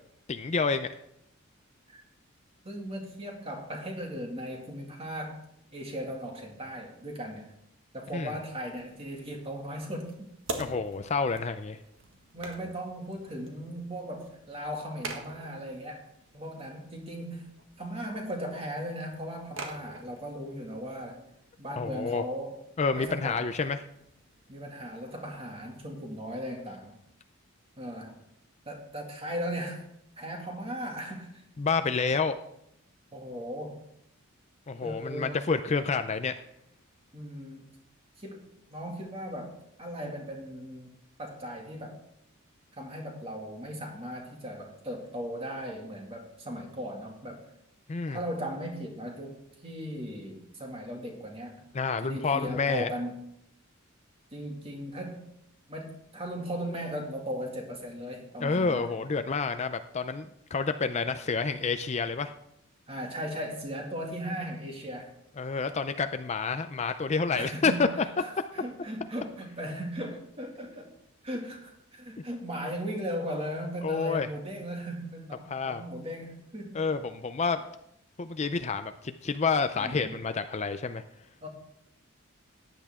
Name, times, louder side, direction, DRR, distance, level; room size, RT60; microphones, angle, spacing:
voice 1, 0.3-0.9 8.1-8.3 10.6-11.8 21.8-22.2 22.8-23.8 31.6-32.4 34.7-36.3 47.9-48.2 51.7-52.9 58.4-62.3 65.4-67.7 73.8-74.3 75.5-75.8 76.7-77.7 78.2-81.0, left 4 dB, 30° left, 9 dB, 0.4 m, -29 dB
voice 2, 2.6-5.4 5.7-7.5 7.9-10.2 12.3-16.1 16.3-17.5 17.8-21.2 21.6-22.6 22.9-23.4 24.5-27.0 27.8-28.2 28.7-29.9 30.2-31.4 33.1-33.8 34.8-35.4 37.1-37.6 38.2-38.5 38.7-40.9 41.2-42.0 42.7-47.5 48.1-51.6 52.0-53.1 54.3-55.3 55.7-58.9 62.9-65.1 67.4-68.1 68.5-70.9 71.2-76.8 79.8-80.2 81.4-81.5, equal, 25° right, 1 dB, 2.2 m, -37 dB
sound 1, 8.8-26.4, right 3 dB, 65° right, 1.7 m, -47 dB
14.5 x 10.0 x 3.6 m, 0.76 s
head